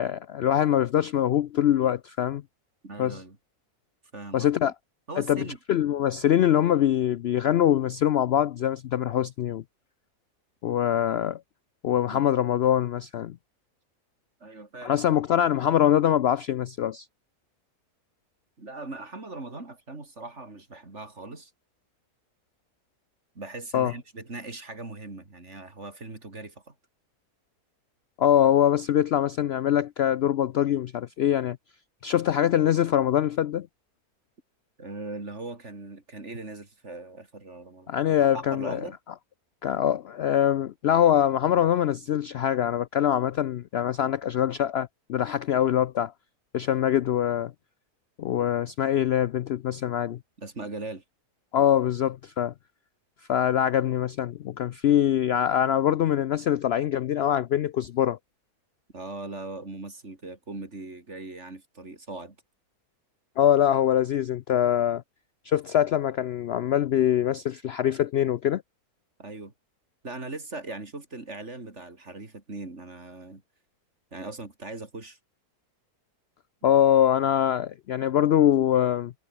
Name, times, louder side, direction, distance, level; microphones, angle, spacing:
voice 1, 0.0-2.4 3.0-3.2 4.3-4.7 5.2-9.6 10.6-11.4 11.8-13.4 14.8-17.1 23.7-23.9 28.2-31.6 32.0-33.7 37.9-38.8 39.6-46.1 46.5-47.5 48.2-50.2 51.5-52.5 53.3-58.2 63.4-65.0 65.4-68.6 76.6-79.1, left 10 dB, 85° left, 0.5 m, -23 dB
voice 2, 2.8-3.4 4.1-4.5 5.1-5.6 12.1-12.3 14.4-15.1 18.6-21.5 23.4-26.7 34.8-39.0 50.4-51.0 58.9-62.4 69.2-69.5 70.0-73.4 74.1-75.2 76.6-76.7, right 2 dB, 45° right, 4.0 m, -39 dB
omnidirectional pair, 1.7 m